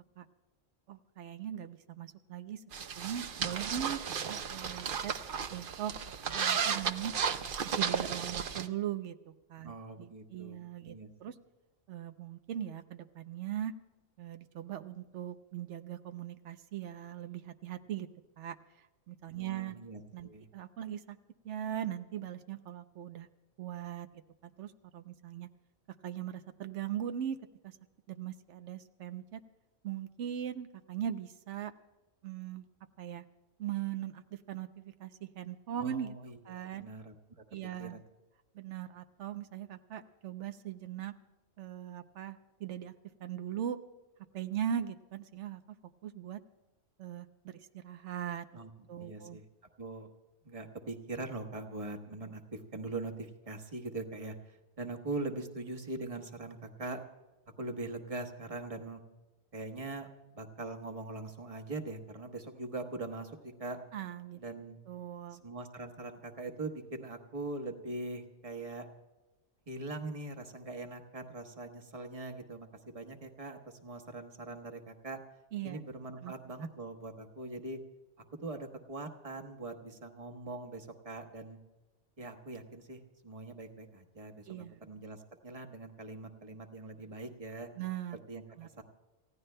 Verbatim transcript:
Kak, "Oh kayaknya nggak bisa masuk lagi sepertinya, boleh nih kita, eee, chat besok," eee, apa namanya, kasih dia, eee, waktu dulu gitu kan. Oh I begitu, iya gitu. iya Terus, sih. eee, mungkin ya ke depannya, eee, dicoba untuk menjaga komunikasi ya, lebih hati-hati gitu Kak. Mmm, Misalnya, iya nanti, eee, sih. "Aku lagi sakit ya, nanti balesnya kalau aku udah kuat," gitu kan. Terus kalau misalnya Kakaknya merasa terganggu nih ketika sakit dan masih ada spam chat, mungkin Kakaknya bisa, mmm, apa ya, menonaktifkan notifikasi handphone Oh gitu iya kan. benar, aku nggak Iya, kepikiran tuh. benar, atau misalnya Kakak coba sejenak, eee, apa, tidak diaktifkan dulu HP-nya gitu kan, sehingga Kakak fokus buat, eee, beristirahat Oh iya gitu. sih, aku nggak kepikiran loh Kak buat menonaktifkan dulu notifikasi gitu ya Kak ya. Dan aku lebih setuju sih dengan saran Kakak, aku lebih lega sekarang dan kayaknya bakal ngomong langsung aja deh, karena besok juga aku udah masuk sih Kak. Ah, gitu, Dan betul. semua saran-saran Kakak itu bikin aku lebih kayak hilang nih rasa nggak enakan, rasa nyeselnya gitu. Makasih banyak ya Kak atas semua saran-saran dari Kakak, Iya, ini bermanfaat sama-sama banget Kak. loh buat aku. Jadi aku tuh ada kekuatan buat bisa ngomong besok Kak, dan ya aku yakin sih semuanya baik-baik aja. Besok aku Iya. akan menjelaskannya lah dengan kalimat-kalimat yang lebih baik ya, Benar, seperti yang Kakak benar. sa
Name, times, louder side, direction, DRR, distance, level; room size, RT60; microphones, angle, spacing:
voice 1, 0.9-2.6 3.0-5.1 5.5-5.9 6.3-7.1 7.6-9.7 10.0-11.4 11.9-13.7 14.2-18.1 18.4-19.8 20.1-21.2 21.4-23.3 23.6-24.1 24.4-25.5 26.0-27.4 27.6-27.8 28.1-29.4 29.8-31.7 32.2-32.6 33.0-33.2 33.6-36.1 36.4-36.9 37.5-38.0 38.5-41.1 41.6-42.9 43.2-43.8 44.3-45.6 46.0-46.4 47.0-49.4 63.9-64.4 64.9-65.4 75.5-75.8 76.2-76.3 84.5-84.8 87.8-88.2 88.6-88.7, right 10 dB, 85° right, 9 dB, 1.0 m, -40 dB
sound 1, 2.7-8.7, right 7 dB, 55° right, 0.8 m, -34 dB
voice 2, 9.6-11.1 19.3-20.5 35.8-37.1 37.8-38.0 48.5-48.7 49.0-49.4 49.8-50.1 50.4-57.0 57.6-59.0 59.5-60.1 60.3-63.8 64.4-64.8 65.4-68.9 69.7-75.2 75.6-77.8 78.4-81.6 82.2-85.2 85.4-87.7 88.3-88.8, right 2 dB, 30° right, 5 dB, 1.2 m, -42 dB
29.0 x 16.0 x 2.2 m, 1.1 s
omnidirectional pair, 1.2 m